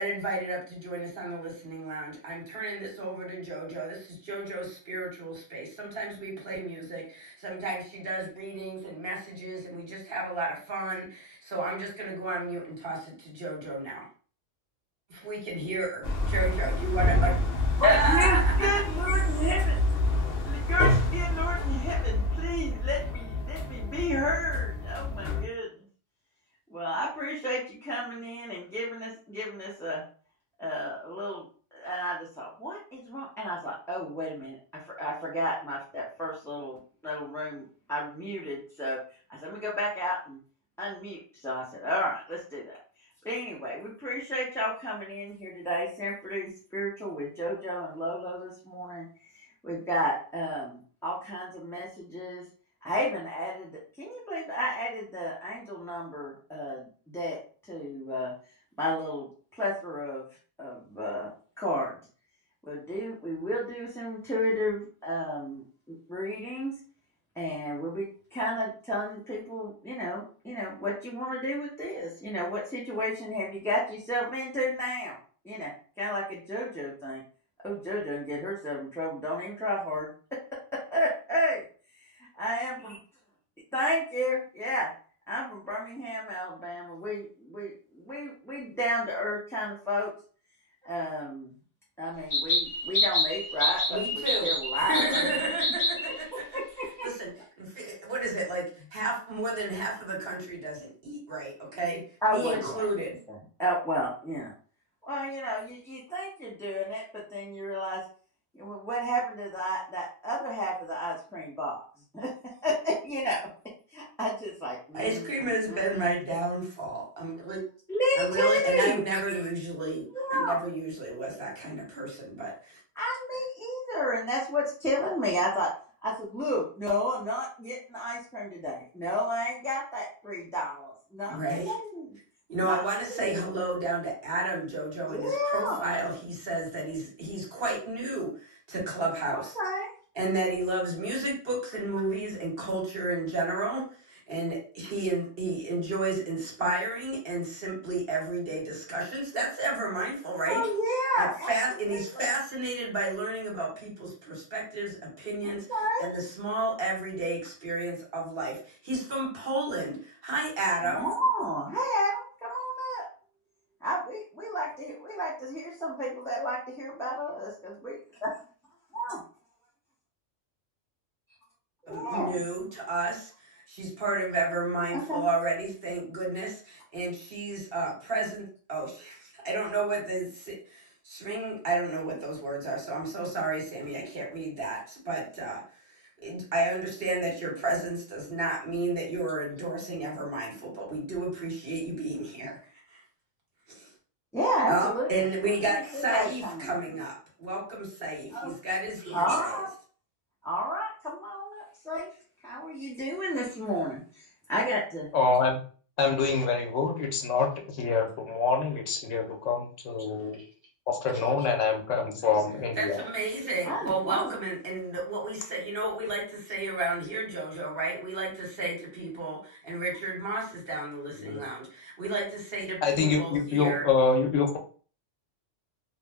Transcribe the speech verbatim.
invited up to join us on the listening lounge. I'm turning this over to JoJo. This is JoJo's spiritual space. Sometimes we play music. Sometimes she does readings and messages, and we just have a lot of fun. So I'm just going to go on mute and toss it to JoJo now. If we can hear her. JoJo, you want to like... Good Lord in heaven. Good, good Lord in heaven, please let me, let me be heard. Oh my goodness. Well, I appreciate you coming in and giving us giving us a, a, a little, and I just thought, what is wrong? And I thought, oh, wait a minute, I, for, I forgot my that first little little room I muted, so I said, let me go back out and unmute. So I said, all right, let's do that. But anyway, we appreciate y'all coming in here today. Sympathy Spiritual with JoJo and Lolo this morning. We've got um, all kinds of messages. I even added, the, can you believe I added the angel number uh, deck to uh, my little plethora of, of uh, cards. We'll do, we will do some intuitive um, readings, and we'll be kind of telling people, you know, you know what you want to do with this. You know, what situation have you got yourself into now? You know, kind of like a JoJo thing. Oh, JoJo can get herself in trouble. Don't even try hard. Hey. I am from, thank you, yeah, I'm from Birmingham, Alabama. We, we, we, we down to earth kind of folks. Um, I mean, we, we don't eat right, but we still alive. Listen, what is it, like half, more than half of the country doesn't eat right, okay? Me included. Oh, well, yeah. Well, you know, you, you think you're doing it, but then you realize, you know, what happened to that, that other half of the ice cream box? You know, I just like ice cream has been my downfall. I'm really, I'm really, and I never usually, no. I never usually was that kind of person, but I me either, and that's what's killing me. I thought, I said, look, no, I'm not getting ice cream today. No, I ain't got that three dollars. No, right. You know, I want to say hello down to Adam JoJo in his yeah. profile. He says that he's he's quite new to Clubhouse. Okay. And that he loves music, books, and movies, and culture in general. And he he enjoys inspiring and simply everyday discussions. That's ever mindful, right? Oh, yeah. And, fast, and he's fascinated by learning about people's perspectives, opinions, okay. and the small everyday experience of life. He's from Poland. Hi, Adam. Oh, hey, Adam. Come on up. I, we, we, like to, we like to hear some people that like to hear about us, because we... Oh. New to us. She's part of Ever Mindful already, thank goodness. And she's uh, present. Oh, I don't know what the string, I don't know what those words are. So I'm so sorry, Sammy, I can't read that. But uh, it, I understand that your presence does not mean that you are endorsing Ever Mindful, but we do appreciate you being here. Yeah, absolutely. Uh, and we got Saif coming up. Welcome, Saif. Oh. He's got his hands raised. All right, come on up, Saif. How are you doing this morning? I got to. Oh, I'm I'm doing very good. It's not here to morning. It's here to come to afternoon, and I'm coming from India. That's amazing. Well, welcome. And, and what we say, you know what we like to say around here, JoJo, right? We like to say to people, and Richard Moss is down in the listening lounge. We like to say to people I think you you you, here. Uh, you, you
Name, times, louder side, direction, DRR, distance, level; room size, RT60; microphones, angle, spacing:
voice 1, 0.0-14.0 15.1-17.4 17.8-18.5 93.9-94.5 94.8-96.4 97.0-97.3 97.6-102.0 102.3-103.2 114.9-117.6 118.1-120.0 120.3-122.8 131.2-131.7 132.5-139.6 140.2-150.6 151.2-155.7 156.0-161.1 171.9-185.6 186.2-192.6 192.9-193.0 193.7-193.9 194.7-199.5 212.7-223.8, right 2 dB, 50° right, -2 dB, 1.2 m, -32 dB
sound 1, 16.0-25.5, left 1 dB, 60° left, 0.7 m, -27 dB
voice 2, 17.8-19.7 20.4-25.7 26.7-30.0 30.6-31.4 31.7-34.6 35.0-39.0 39.3-40.4 40.8-42.7 43.2-49.1 49.6-52.4 52.8-57.4 57.7-58.3 58.8-59.3 59.6-60.2 60.6-61.3 61.6-62.0 62.7-66.7 67.4-75.1 75.4-75.7 76.0-77.2 77.6-80.1 80.7-81.6 82.4-83.0 83.7-84.9 85.3-90.1 90.8-91.5 92.0-95.2 96.5-97.1 102.2-102.9 103.6-104.5 105.1-108.0 108.6-111.8 112.1-112.3 112.6-113.4 113.9-116.1 117.9-119.5 120.1-120.6 123.0-125.7 126.0-132.1 132.6-132.8 133.2-133.4 135.1-135.8 139.3-139.9 150.4-151.5 151.9-152.3 155.4-156.1 160.8-163.0 163.8-168.3 168.9-169.2 171.9-172.3 174.9-175.3 194.3-195.1 195.4-196.7 198.3-198.5 199.1-199.7 200.4-202.1 202.4-204.0 204.5-205.1 213.6-214.3, equal, 5° left, -7 dB, 0.4 m, -32 dB
sound 2, 92.3-96.2, left 1 dB, 25° left, 0.9 m, -27 dB
voice 3, 205.1-205.6 206.0-210.4 210.9-213.0 221.2-221.4 222.8-224.6, left 5 dB, 85° left, 3 dB, 1.0 m, -26 dB
2.4 x 2.0 x 3.3 m, 0.41 s
omnidirectional pair, 1.3 m